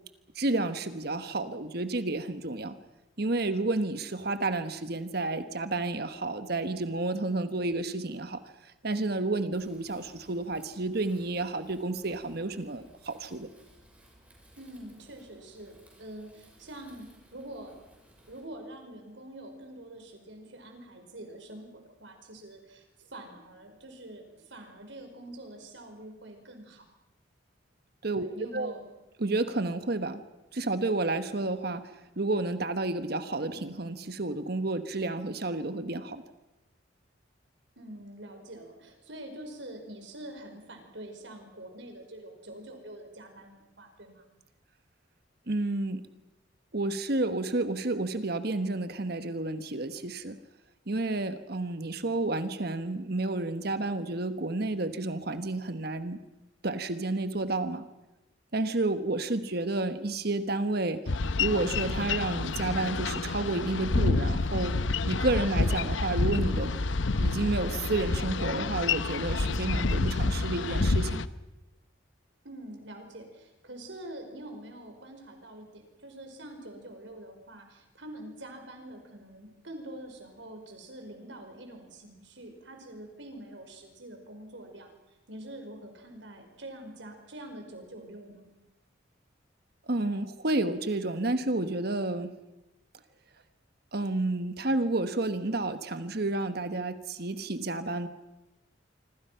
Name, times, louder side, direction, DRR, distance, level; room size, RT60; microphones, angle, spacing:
voice 1, 0.3-2.7 3.2-13.5 28.0-28.3 28.5-28.7 29.2-30.2 30.5-36.2 45.5-46.0 46.7-50.4 50.9-56.2 56.6-57.8 58.5-61.0 61.4-64.7 65.1-66.7 67.2-71.2 89.9-92.3 93.9-98.1, right 2 dB, 55° right, 10 dB, 1.3 m, -30 dB
Wind, 9.5-18.4, right 1 dB, 10° right, 6.2 m, -59 dB
voice 2, 14.6-17.8 18.3-26.9 28.1-28.8 37.8-44.3 72.4-84.9 85.3-88.5, right 1 dB, 70° right, 4 dB, 5.2 m, -45 dB
Boat Water vehicle, 61.1-71.3, left 3 dB, 75° left, 0.8 m, -28 dB
26.0 x 25.5 x 5.8 m, 0.96 s
head